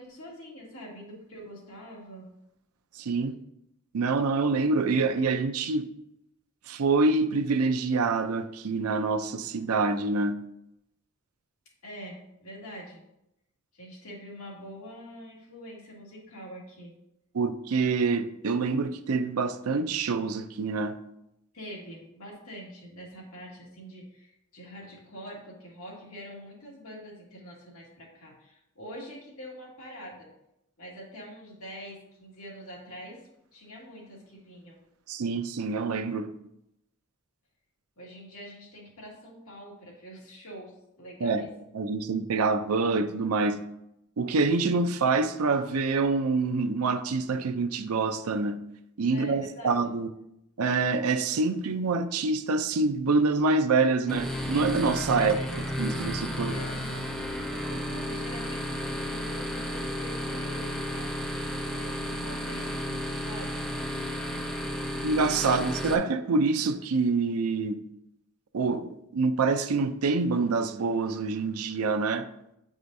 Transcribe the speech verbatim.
sozinha, sabe? Do que eu gostava. Sim. Não, não, eu lembro. E, a- e a gente foi privilegiado aqui na nossa cidade, né? É, verdade. A gente teve uma boa influência musical aqui. Porque eu lembro que teve bastante shows aqui, né? Teve bastante dessa parte assim de, de hardcore, punk rock, vieram muitas bandas internacionais pra cá. Hoje é que deu uma parada, mas até uns dez, quinze anos atrás tinha muitas que vinham. Sim, sim, eu lembro. Hoje em dia a gente tem que ir pra São Paulo pra ver os shows É, legais. a gente tem que pegar a van e tudo mais. O que a gente não faz para ver um, um artista que a gente gosta, né? E É verdade. engraçado, é, é sempre um artista, assim, de bandas mais velhas, né? Não é da nossa época, assim, se você for. É, geralmente são bandas de noventa e seis, sabe? Engraçado. Será que é por isso que ou, não parece que não tem bandas boas hoje em dia, né?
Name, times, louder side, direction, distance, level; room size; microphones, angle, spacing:
voice 1, 0.0-2.3 11.8-13.0 13.7-16.9 21.5-30.3 30.8-33.2 33.5-34.8 38.0-41.5 49.1-49.9 55.1-55.5 56.5-57.2 57.5-61.1 61.6-63.6 64.2-64.8, equal, 75° left, 2.0 m, -45 dB
voice 2, 3.0-3.4 3.9-5.9 6.7-10.4 17.3-20.9 35.1-36.3 41.2-41.4 41.7-43.6 44.2-48.6 49.0-50.1 50.6-55.4 55.8-56.6 65.0-67.8 68.5-72.3, right 4 dB, 85° right, 0.5 m, -26 dB
sound 1, 54.1-65.9, equal, 5° left, 0.8 m, -33 dB
8.7 x 4.9 x 2.6 m
head